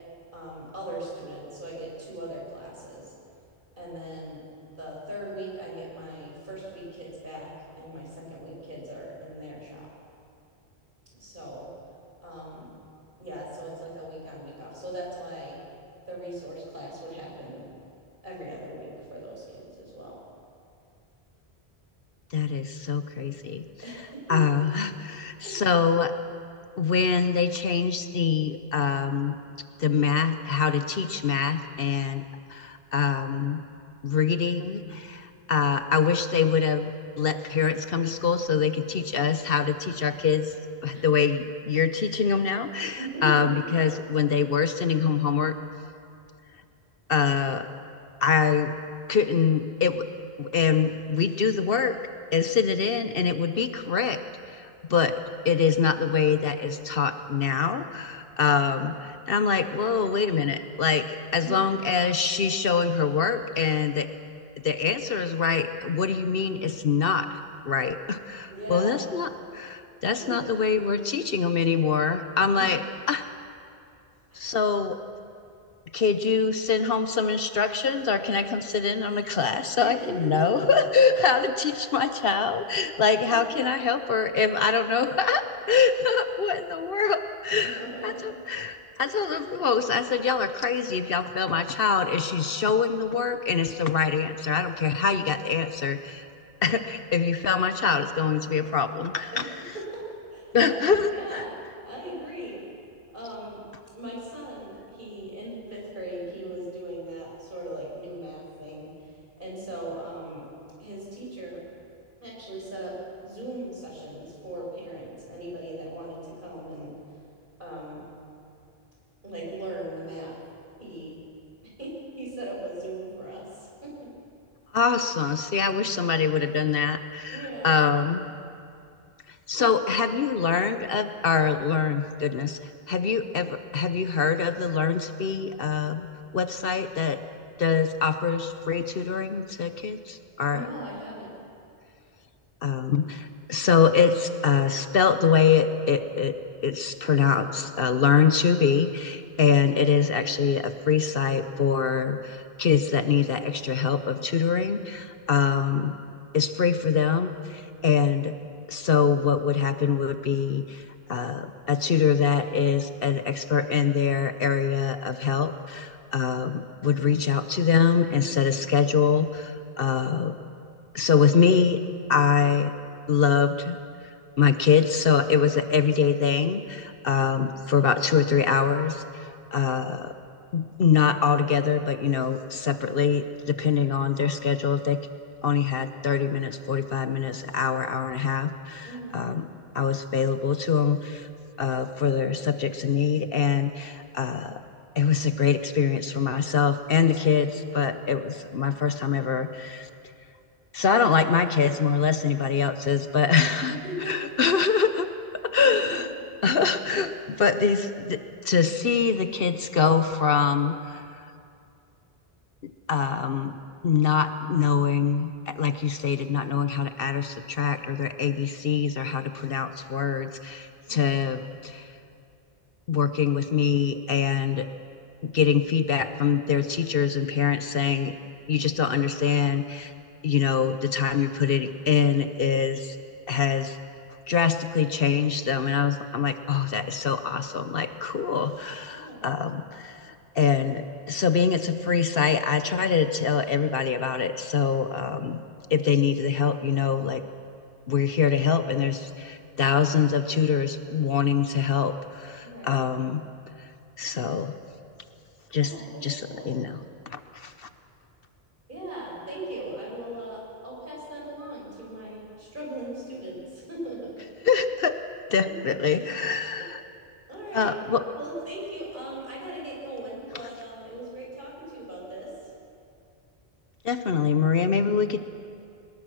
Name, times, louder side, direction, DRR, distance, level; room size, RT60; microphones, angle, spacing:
voice 1, 0.3-3.1 3.8-4.4 4.8-7.5 7.8-9.9 11.1-11.7 12.2-12.7 13.2-15.6 16.1-17.6 18.2-20.2 23.8-24.4 25.4-25.6 40.9-41.0 43.0-43.6 61.4-61.6 68.5-69.1 70.0-70.4 72.5-72.6 74.3-74.5 79.8-80.6 83.3-83.4 87.6-88.3 99.3-100.0 100.3-100.8 101.1-101.5 101.8-102.6 103.1-103.6 103.9-110.5 110.8-111.6 112.2-113.0 113.2-116.9 117.6-118.0 119.2-120.4 120.8-121.2 121.6-124.1 127.3-127.8 129.6-129.7 140.5-141.4 188.8-189.2 203.7-204.5 205.6-205.9 220.9-221.2 238.9-239.3 252.4-252.8 255.6-256.5 258.7-264.2 265.4-265.6 265.9-266.1 266.6-266.7 267.3-267.7 268.1-272.3, right 1 dB, 50° right, -4 dB, 6.7 m, -38 dB
voice 2, 22.3-23.7 24.3-26.1 26.8-29.4 29.8-33.6 34.0-40.5 40.8-45.6 47.1-47.7 48.2-48.8 49.1-50.1 50.4-52.0 52.3-54.2 54.5-55.2 55.4-64.1 64.6-67.4 67.7-72.8 73.1-73.3 74.3-75.0 75.9-96.2 96.6-99.5 100.5-101.4 124.7-128.2 129.5-132.6 132.9-136.1 136.3-137.2 137.6-140.6 142.6-146.3 146.6-156.0 156.3-158.4 158.7-160.8 161.1-170.3 170.9-171.8 172.1-172.7 173.1-173.8 174.4-180.1 180.5-185.0 185.4-188.9 189.1-189.4 189.7-191.3 191.6-194.6 195.0-199.9 200.7-203.7 204.1-205.1 205.4-206.1 206.4-211.0 212.6-213.6 213.8-221.9 222.9-224.7 225.2-228.1 228.5-229.9 230.2-233.0 233.3-233.8 234.3-245.4 245.7-247.2 247.9-253.3 254.0-254.6 255.5-255.8 256.0-256.8 257.1-257.7 264.5-265.0 265.3-266.8 267.5-268.0 273.8-275.2, left 7 dB, 60° left, 10 dB, 1.0 m, -24 dB
22.5 x 21.0 x 6.3 m, 2.5 s
omnidirectional pair, 1.1 m